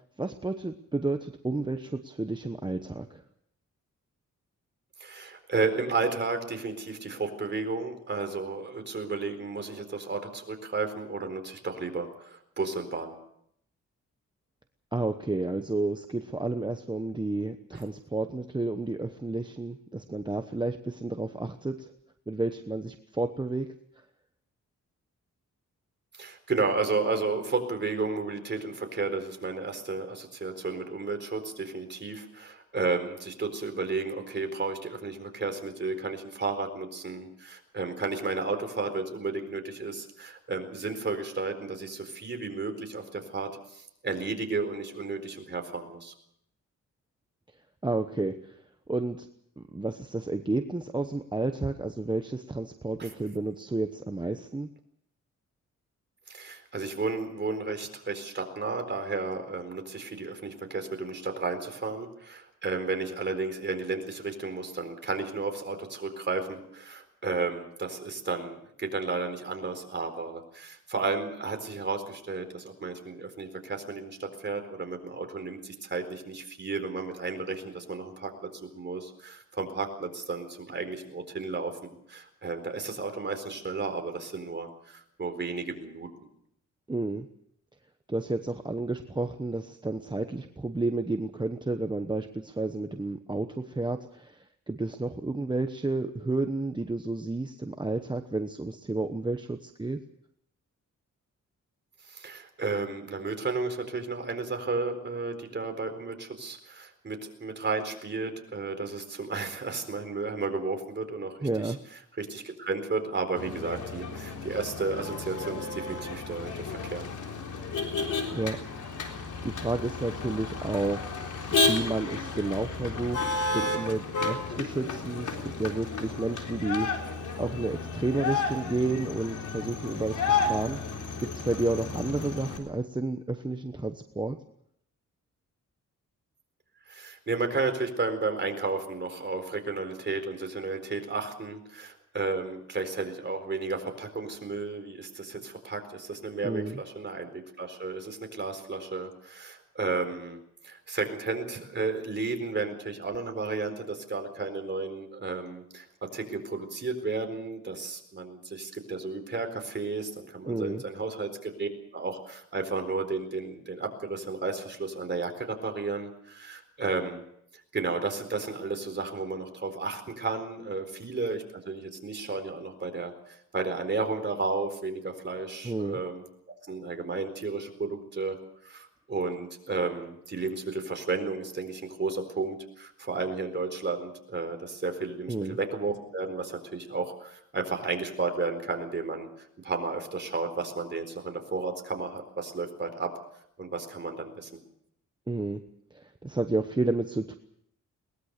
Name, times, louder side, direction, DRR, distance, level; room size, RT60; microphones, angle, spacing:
voice 1, 0.2-3.2 14.9-21.9 22.3-23.7 47.8-48.6 48.9-49.3 49.6-54.7 86.9-87.3 88.1-100.0 111.4-111.8 118.3-118.6 119.4-121.2 121.5-134.4 146.4-146.8 160.4-160.8 175.6-176.0 185.3-185.6 195.3-195.6 195.9-197.4, right 2 dB, 15° right, 7 dB, 1.0 m, -31 dB
voice 2, 5.0-13.2 17.7-17.8 26.2-46.1 53.0-53.1 56.3-86.1 102.0-111.7 112.2-117.1 136.9-167.2 167.7-193.2 193.6-194.5, right 3 dB, 35° right, 5 dB, 4.2 m, -33 dB
Motor vehicle (road), 113.4-132.6, left 4 dB, 80° left, 3.8 m, -32 dB
22.0 x 20.0 x 6.7 m, 0.71 s
wide cardioid pair, 115°, 30 cm